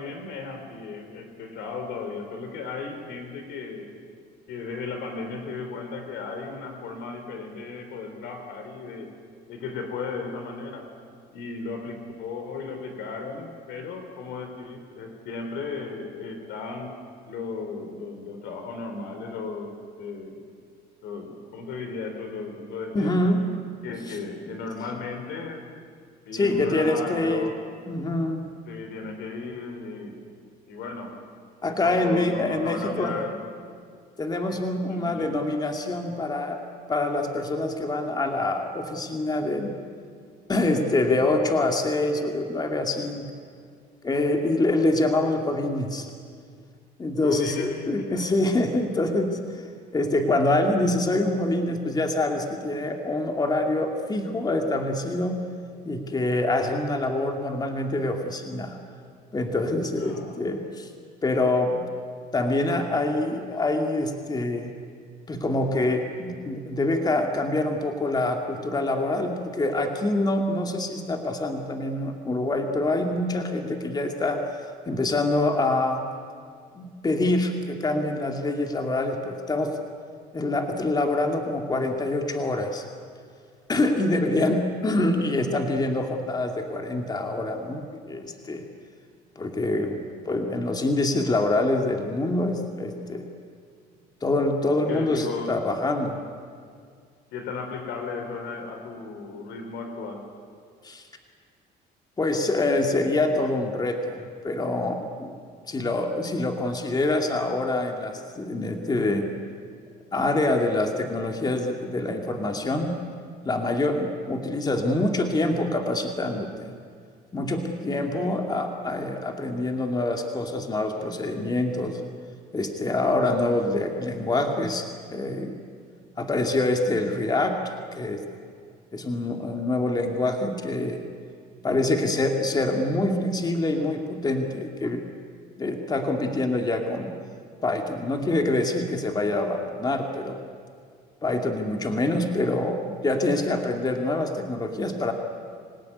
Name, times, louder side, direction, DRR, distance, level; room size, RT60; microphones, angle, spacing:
voice 1, 0.0-3.9 4.5-9.2 9.5-10.9 11.3-20.4 21.0-23.4 23.8-25.7 26.3-27.6 28.7-30.2 30.7-31.2 31.6-33.5 34.9-35.3 47.1-48.2 60.0-60.4 84.4-84.6 94.9-95.6 97.3-100.3 118.1-118.4, left 4 dB, 80° left, 5 dB, 4.0 m, -35 dB
voice 2, 22.9-23.5 24.1-24.2 26.3-27.4 27.9-28.4 31.6-33.1 34.2-39.8 40.5-43.3 44.0-46.1 47.0-49.6 49.9-55.4 55.8-58.8 59.3-60.9 61.2-61.8 62.3-64.7 65.3-74.5 74.9-76.1 76.8-79.8 80.3-82.8 83.7-88.6 89.4-93.3 94.2-96.2 100.8-101.0 102.2-105.4 105.7-109.3 110.1-113.0 113.4-116.7 117.3-122.0 122.5-125.5 126.2-127.6 127.9-128.2 128.9-131.0 131.6-135.0 135.6-137.1 137.6-140.4 141.2-145.1, left 2 dB, 25° left, 3 dB, 2.4 m, -25 dB
26.5 x 18.0 x 9.6 m, 2.1 s
cardioid pair, 110°, 17 cm